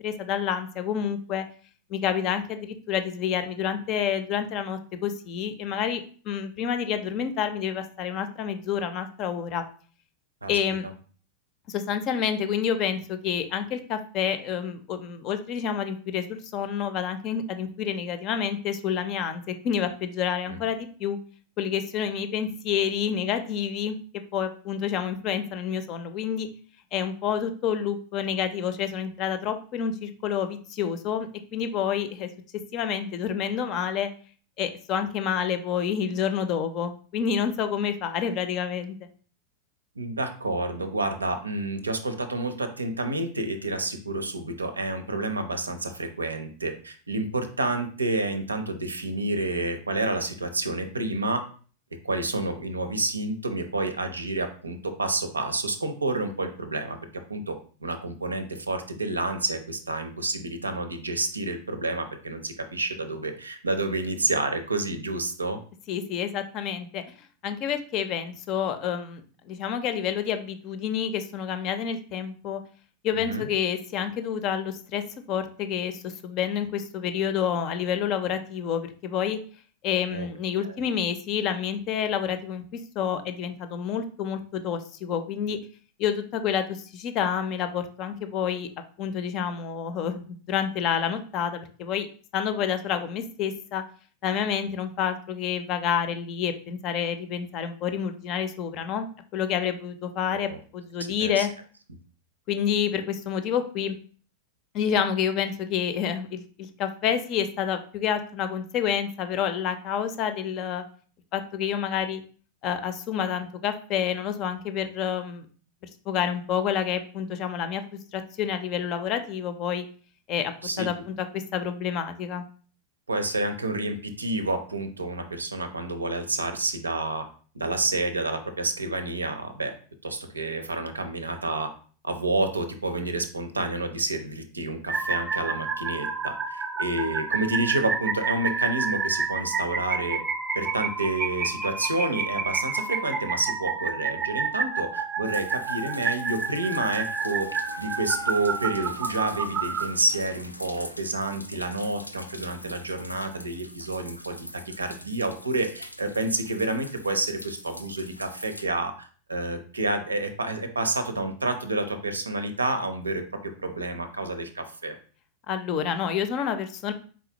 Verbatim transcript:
presa dall'ansia, comunque mi capita anche addirittura di svegliarmi durante durante la notte così e magari, mhmm, prima di riaddormentarmi deve passare un'altra mezz'ora, un'altra ora. Ehm, Caspita. Sostanzialmente quindi io penso che anche il caffè, uhm, o mhmm, oltre diciamo ad influire sul sonno, vada anche in ad influire negativamente sulla mia ansia e quindi va a peggiorare Mh. ancora di più quelli che sono i miei pensieri negativi che poi appunto diciamo influenzano il mio sonno. Quindi è un po' tutto un loop negativo, cioè sono entrata troppo in un circolo vizioso e quindi poi, eh, successivamente dormendo male, eh, sto anche male poi il giorno dopo. Quindi non so come fare praticamente. D'accordo, guarda, mhmm, ti ho ascoltato molto attentamente e ti rassicuro subito, è un problema abbastanza frequente. L'importante è intanto definire qual era la situazione prima e quali sono i nuovi sintomi e poi agire appunto passo passo, scomporre un po' il problema, perché appunto una componente forte dell'ansia è questa impossibilità, no, di gestire il problema perché non si capisce da dove da dove iniziare. È così, giusto? Sì, sì, esattamente. Anche perché penso, uhm, diciamo che a livello di abitudini che sono cambiate nel tempo, io penso Mh-mh. che sia anche dovuta allo stress forte che sto subendo in questo periodo a livello lavorativo, perché poi, ehm, negli Okay. ultimi mesi l'ambiente lavorativo in cui sto è diventato molto, molto tossico, quindi io tutta quella tossicità me la porto anche poi, appunto, diciamo, durante la la nottata, perché poi stando poi da sola con me stessa la mia mente non fa altro che vagare lì e pensare ripensare, un po' rimuginare sopra, no, a quello che avrei potuto fare, Oh, potuto sì, ha dire. senso. Quindi per questo motivo qui, diciamo che io penso che, eh, il il caffè sì è stata più che altro una conseguenza, però la causa del del fatto che io magari, uhm, assuma tanto caffè, non lo so, anche per mhmm, per sfogare un po' quella che è appunto, diciamo, la mia frustrazione a livello lavorativo, poi, ehm, ha portato Sì. appunto a questa problematica. Può essere anche un riempitivo, appunto, una persona quando vuole alzarsi da dalla sedia, dalla propria scrivania, beh, piuttosto che fare una camminata a vuoto, ti può venire spontaneo, no, di servirti un caffè anche alla macchinetta. E come ti dicevo, appunto, è un meccanismo che si può instaurare per tante situazioni, è abbastanza frequente, ma si può correggere. Intanto vorrei capire meglio, prima, ecco, di questo periodo, tu già avevi dei pensieri un po' pesanti la notte o anche durante la giornata, degli episodi un po' di tachicardia, oppure, ehm, pensi che veramente può essere questo abuso di caffè che ha ehm, che ha è è pa è passato da un tratto della tua personalità a un vero e proprio problema a causa del caffè? Allora, no, io sono una persona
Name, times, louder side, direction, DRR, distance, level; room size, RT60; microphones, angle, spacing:
voice 1, 0.0-1.4 1.9-9.6 10.5-10.9 11.7-21.2 21.6-24.0 24.3-26.5 26.9-32.3 32.7-34.1 34.6-39.0 65.9-67.0 67.4-72.6 73.0-75.0 75.3-79.4 79.8-85.6 86.0-88.7 89.0-92.1 92.3-93.8 94.2-99.1 99.3-101.5 102.5-104.0 104.7-110.8 111.3-112.2 112.6-115.5 116.1-117.8 118.1-119.9 120.3-122.4 165.5-166.9, left 8 dB, 40° left, 9 dB, 0.5 m, -28 dB
voice 2, 40.0-51.4 52.0-57.0 57.3-65.6 73.1-73.5 80.1-80.3 80.6-80.9 100.3-100.6 101.2-101.5 120.6-120.9 123.1-127.2 127.5-129.7 130.0-131.7 132.0-140.2 140.5-147.5 147.8-165.0, right 2 dB, 80° right, 8 dB, 0.6 m, -29 dB
sound 1, 134.9-149.9, right 5 dB, 20° right, 0.6 m, -29 dB
sound 2, 145.2-158.7, left 1 dB, 85° left, 0.4 m, -43 dB
4.3 x 3.7 x 2.9 m, 0.42 s
figure-of-eight pair, 90°, 0 cm